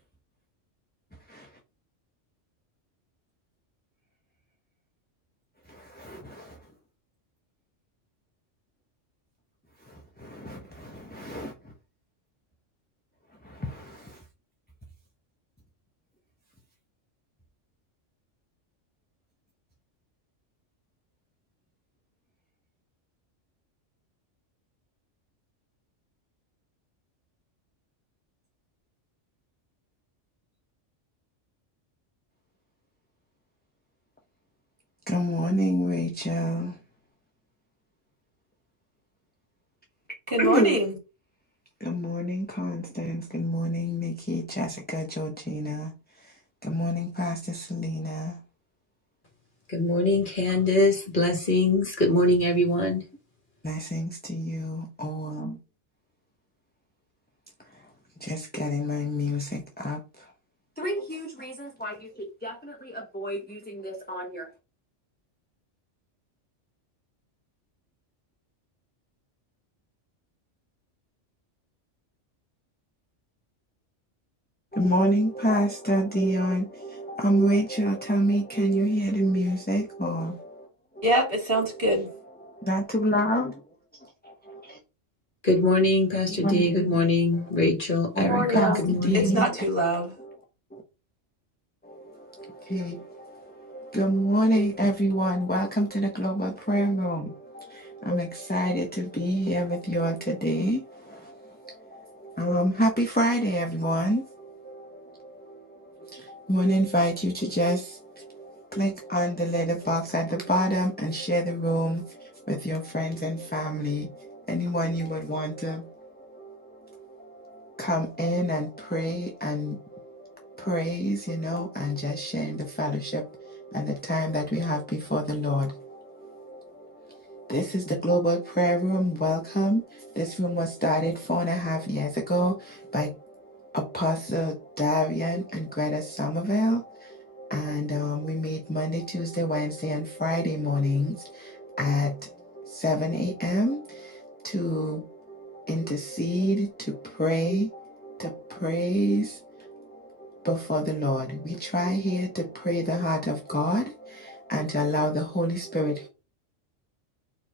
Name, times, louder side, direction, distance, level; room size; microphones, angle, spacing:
voice 1, 5.7-6.6 9.9-11.5 13.4-14.2 35.1-36.8 40.4-40.8 41.8-46.3 46.6-48.4 53.6-55.6 57.7-57.8 58.2-60.3 60.8-64.5 74.7-80.7 80.9-81.0 82.4-83.5 86.3-86.9 88.1-89.5 90.2-90.3 90.7-90.8 91.8-156.1, equal, 10° left, 1.0 m, -28 dB
voice 2, 40.3-41.0 81.0-82.1 88.2-88.8 89.1-90.2, right 1 dB, 50° right, 3.0 m, -24 dB
voice 3, 49.7-53.1 85.4-89.4, left 2 dB, 40° left, 2.3 m, -23 dB
4.7 x 4.6 x 5.7 m
omnidirectional pair, 1.3 m